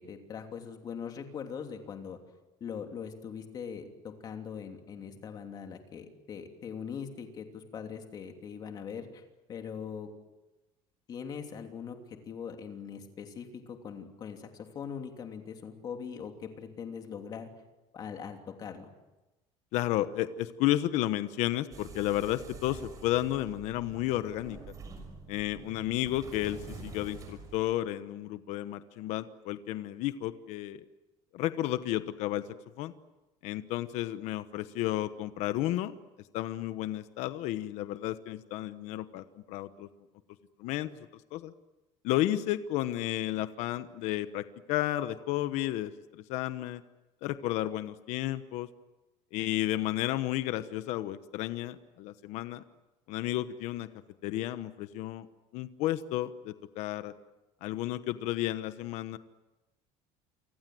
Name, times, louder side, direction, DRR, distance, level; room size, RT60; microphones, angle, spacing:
voice 1, 0.0-2.2 2.6-9.2 9.5-10.1 11.1-17.5 17.9-18.9, left 7 dB, 30° left, 5 dB, 3.0 m, -41 dB
voice 2, 19.7-24.6 25.3-30.8 31.3-32.4 32.8-32.9 33.4-36.0 36.3-39.9 40.6-40.9 41.3-41.5 42.0-46.8 47.2-48.7 49.3-52.6 53.1-53.9 54.2-55.3 55.5-57.1 57.6-59.2, left 14 dB, 60° left, 12 dB, 1.1 m, -32 dB
sound 1, 21.7-27.6, right 4 dB, 25° right, 6.4 m, -47 dB
29.0 x 24.5 x 7.8 m, 1.1 s
cardioid pair, 175°, 13 cm